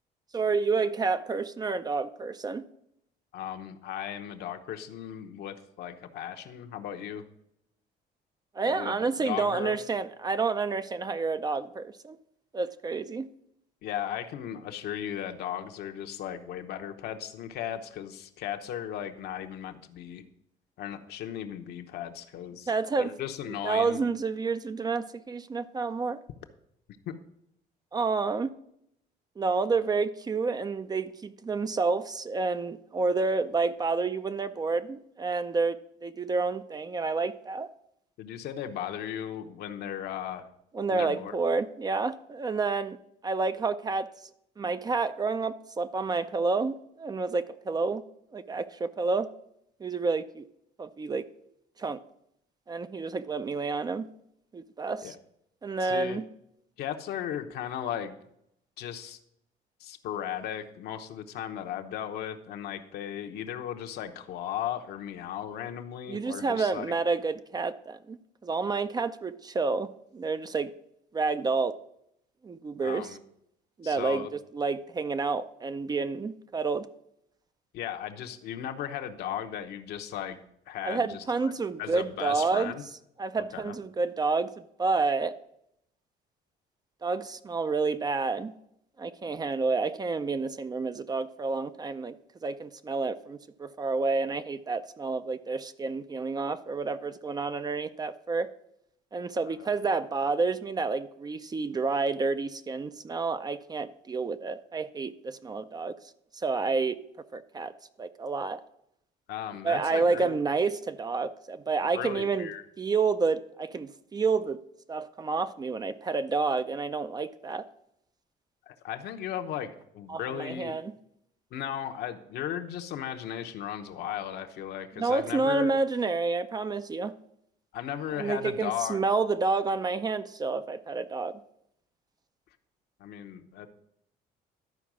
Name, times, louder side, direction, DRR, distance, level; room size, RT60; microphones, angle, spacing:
voice 1, 0.3-2.6 8.5-12.2 12.5-13.3 22.7-23.1 23.6-26.2 27.9-28.5 29.4-35.8 36.0-37.7 40.7-43.0 43.2-44.1 44.6-48.0 48.3-49.3 49.8-50.5 50.8-51.2 51.8-52.0 52.7-54.1 54.5-55.2 55.6-56.2 66.1-70.7 71.1-71.7 72.4-73.2 73.8-76.9 80.8-82.7 83.2-85.3 87.0-88.5 89.0-92.2 92.4-98.5 99.1-105.9 106.3-107.0 107.3-107.7 108.0-108.6 109.6-112.5 112.8-114.6 114.9-117.6 120.1-120.9 125.0-127.1 128.1-131.3, right 4 dB, 25° right, 12 dB, 0.4 m, -29 dB
voice 2, 3.3-7.2 8.7-9.8 13.8-20.2 20.8-22.7 23.0-24.1 27.1-27.2 38.2-40.5 40.9-41.4 55.0-55.1 55.8-56.2 56.8-58.1 58.8-59.2 59.8-66.9 72.8-73.2 73.8-74.3 77.7-80.4 80.7-81.5 81.8-82.8 83.5-83.7 99.4-99.7 109.3-110.4 111.9-112.6 118.7-120.7 121.5-125.7 127.7-129.0 133.0-133.7, left 10 dB, 70° left, 5 dB, 0.9 m, -36 dB
12.0 x 4.6 x 6.1 m, 0.76 s
cardioid pair, 110°, 17 cm